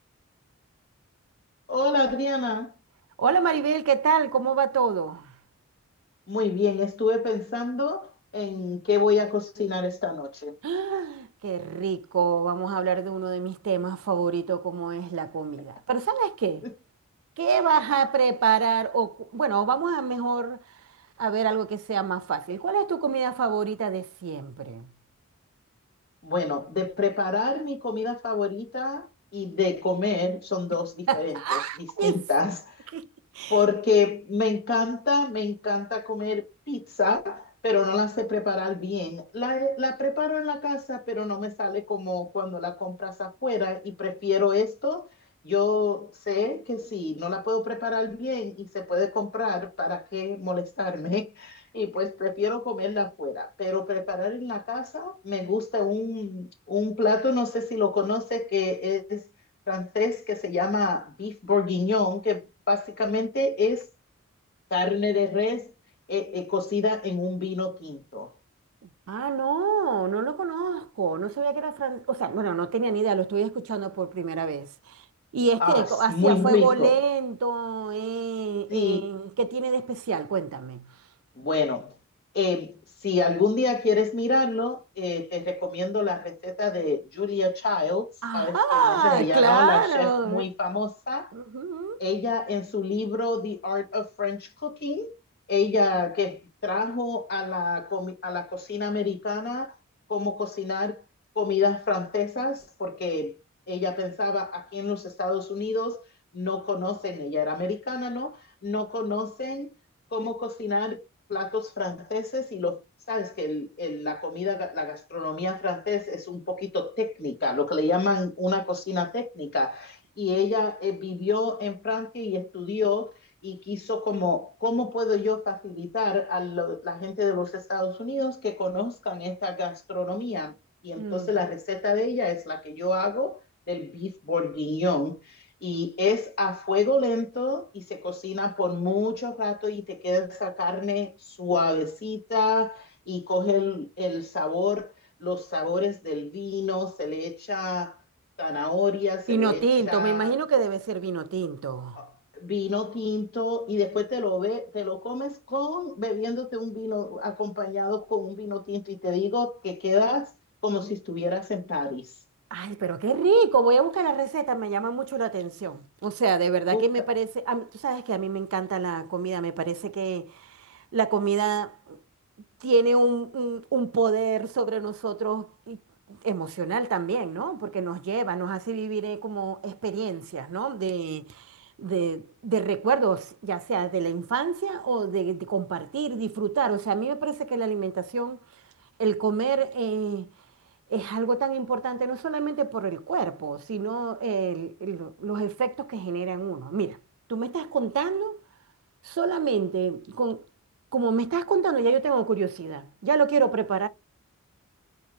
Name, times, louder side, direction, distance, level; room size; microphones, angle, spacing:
voice 1, 1.7-2.7 6.3-10.5 16.6-16.7 26.2-31.6 32.0-32.7 33.5-45.1 45.4-59.2 59.7-62.4 62.7-63.9 64.7-65.7 66.1-68.3 75.6-77.0 78.7-79.1 81.4-82.0 82.3-82.7 83.0-91.3 92.0-95.1 95.5-99.7 100.1-101.0 101.4-103.3 103.7-106.0 106.3-109.7 110.1-111.0 111.3-112.8 113.1-123.1 123.4-130.5 130.8-133.4 133.7-135.2 135.6-141.1 141.4-144.9 145.2-148.0 148.4-150.3 152.0-152.1 152.4-160.3 160.6-162.1 166.7-166.9, left 3 dB, 45° left, 0.9 m, -27 dB
voice 2, 3.2-5.3 10.6-16.6 17.4-20.6 21.2-24.9 31.1-32.2 32.9-33.1 33.3-33.6 69.1-74.9 75.3-80.9 88.2-90.4 91.3-92.0 130.9-131.3 149.3-152.0 162.5-172.0 172.6-175.8 176.1-188.4 189.0-190.3 190.9-197.0 197.3-198.4 199.0-200.4 200.9-203.9, right 6 dB, 85° right, 0.4 m, -26 dB
4.9 x 2.4 x 3.0 m
head